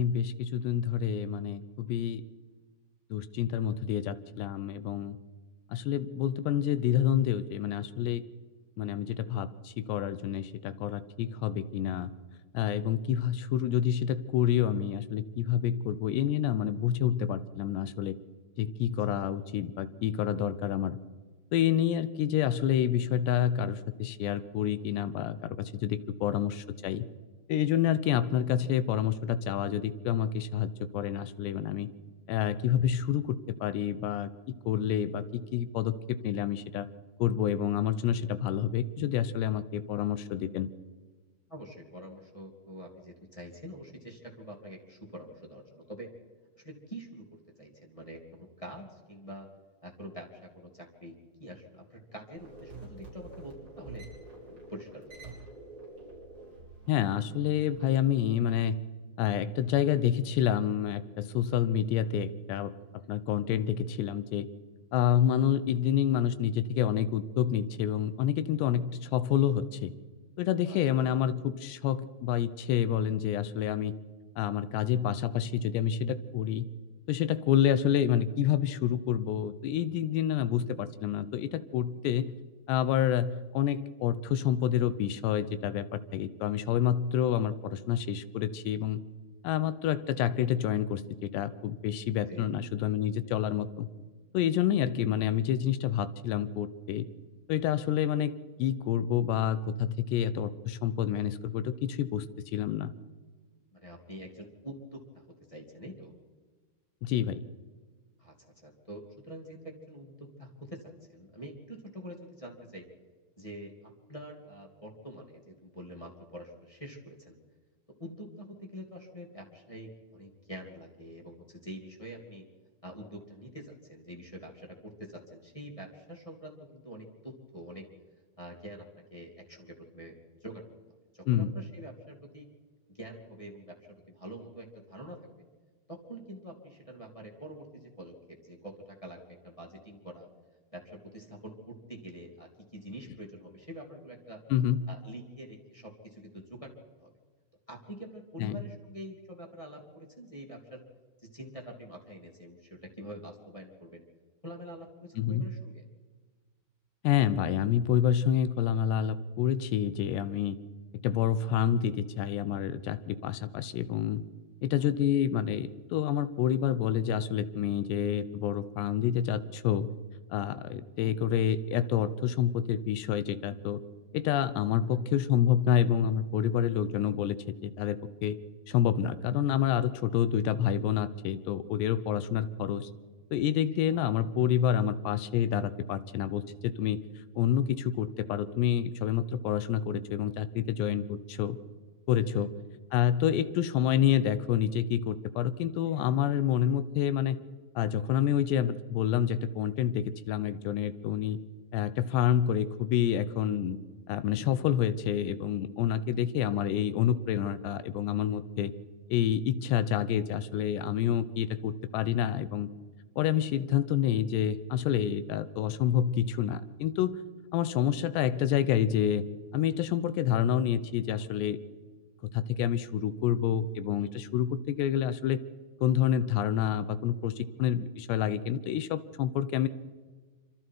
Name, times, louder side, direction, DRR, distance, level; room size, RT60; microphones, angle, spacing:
voice 1, 0.0-2.2 3.1-5.2 5.7-8.2 8.8-12.1 12.5-18.2 18.6-21.0 21.5-27.1 27.5-31.9 32.3-36.9 37.2-40.7 56.9-58.8 59.2-64.5 64.9-69.9 70.4-73.9 74.4-76.7 77.1-82.3 82.7-89.0 89.4-93.9 94.3-97.1 97.5-98.3 98.6-102.3 102.5-102.9 107.0-107.4 131.3-131.5 144.5-144.9 148.4-148.6 155.2-155.5 157.0-160.6 161.0-164.2 164.6-169.9 170.3-173.8 174.1-178.4 178.7-182.9 183.3-187.0 187.4-191.6 192.1-192.5 192.9-197.4 197.8-201.4 201.7-203.8 204.1-208.7 209.1-212.7 213.2-217.2 217.5-219.2 219.5-221.6 222.3-225.4 225.8-229.7, left 10 dB, 85° left, 14 dB, 3.1 m, -28 dB
voice 2, 41.5-46.1 46.6-49.5 49.8-51.1 51.4-54.1 54.5-55.3 70.6-70.8 71.0-71.1 92.3-92.5 103.7-106.1 108.2-109.0 109.3-112.8 113.4-117.4 118.0-122.5 122.8-127.9 128.4-130.6 131.1-132.5 132.9-133.7 134.1-135.3 135.9-140.3 140.7-144.4 144.9-147.1 147.7-150.8 151.2-154.0 154.4-155.8 192.3-192.5, equal, 10° left, -1 dB, 1.6 m, -46 dB
sound 1, 52.4-57.8, right 2 dB, 35° right, 6.6 m, -47 dB
26.5 x 25.5 x 4.6 m, 1.4 s
omnidirectional pair, 4.8 m